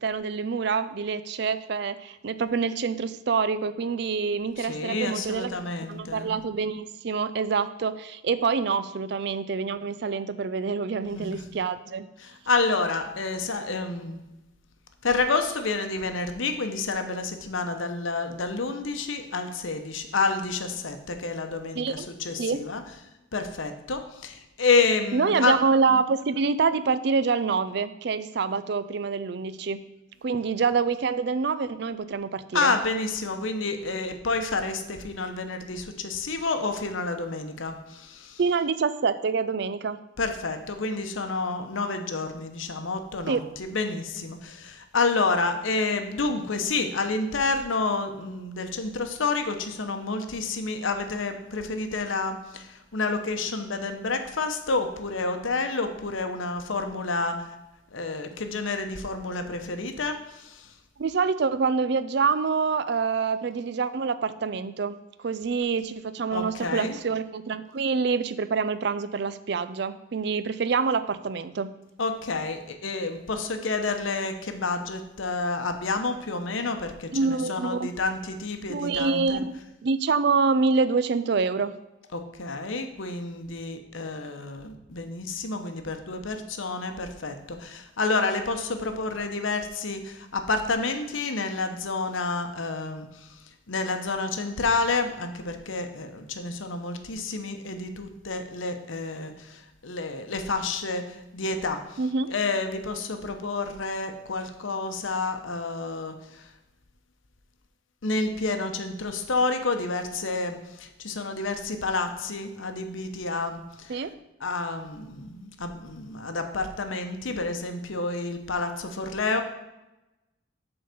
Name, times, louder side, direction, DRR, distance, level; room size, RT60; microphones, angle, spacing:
voice 1, 0.0-5.6 5.9-12.1 21.8-22.1 22.4-22.6 25.1-29.8 30.2-32.7 38.4-40.0 43.3-43.4 61.0-71.7 77.1-77.9 78.7-79.5 79.8-81.7 102.0-102.3 113.9-114.1, right 5 dB, 55° right, 13 dB, 0.4 m, -26 dB
voice 2, 4.6-6.3 11.1-11.5 12.2-14.2 15.0-22.8 23.3-25.6 32.5-38.4 40.2-57.6 57.9-60.7 66.3-67.0 72.0-79.4 82.1-93.3 93.7-102.0 102.3-106.5 108.0-114.0 114.4-119.4, left 3 dB, 75° left, 7 dB, 0.8 m, -29 dB
7.8 x 3.9 x 6.6 m, 0.96 s
head